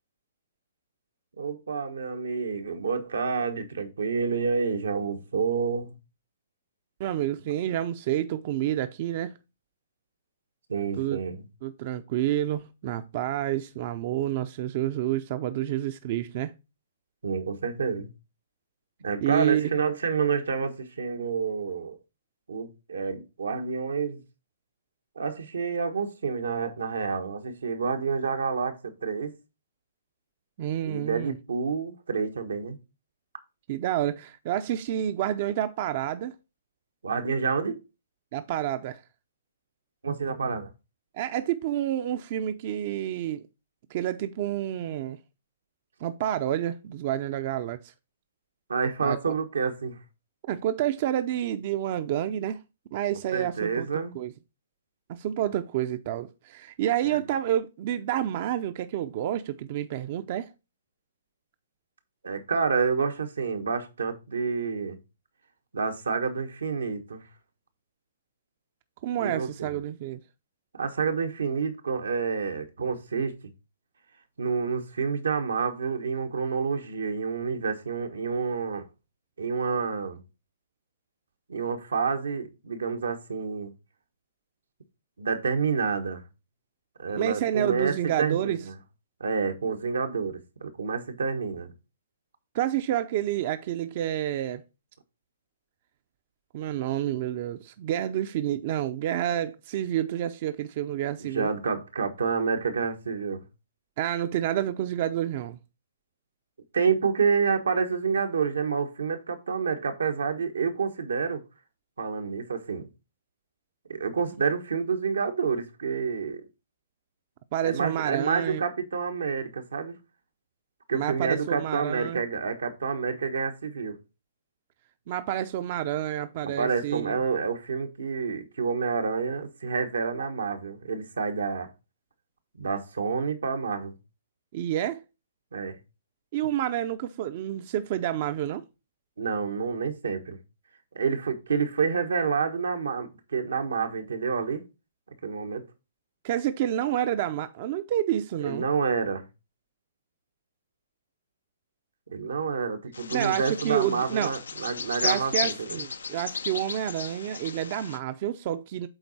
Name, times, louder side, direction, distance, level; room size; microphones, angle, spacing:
voice 1, 1.4-6.0 10.7-11.4 17.2-18.1 19.0-22.0 22.5-24.2 25.1-29.3 30.8-32.8 37.0-37.8 40.0-40.7 48.7-50.0 53.3-54.2 62.2-65.0 65.7-67.3 69.2-69.8 70.7-73.5 74.4-78.8 79.4-80.2 81.5-83.7 85.2-86.2 87.0-88.7 89.2-91.7 101.2-103.4 106.7-111.4 112.0-112.9 113.9-116.4 117.6-120.0 120.9-124.0 126.6-131.7 132.6-134.0 135.5-135.8 139.2-140.4 140.9-144.6 145.2-145.6 148.4-149.3 152.1-155.8, right 5 dB, 85° right, 1.3 m, -28 dB
voice 2, 7.0-9.4 11.0-11.2 11.6-16.5 19.2-19.7 30.6-31.4 33.7-36.3 38.3-39.0 41.1-43.5 43.9-45.2 46.0-47.9 49.0-49.2 50.5-52.6 52.9-53.9 54.1-54.3 55.1-60.5 69.0-70.2 87.1-88.6 92.5-94.6 96.5-101.5 104.0-105.6 117.5-118.6 120.9-122.2 125.1-127.2 134.5-135.0 136.3-138.6 146.2-148.7 153.1-154.3 155.0-158.9, right 11 dB, 45° right, 0.5 m, -29 dB
Bird vocalization bird call bird song, 152.9-158.0, left 5 dB, 90° left, 0.7 m, -34 dB
7.9 x 3.9 x 4.1 m
hypercardioid pair, 140°, 0 cm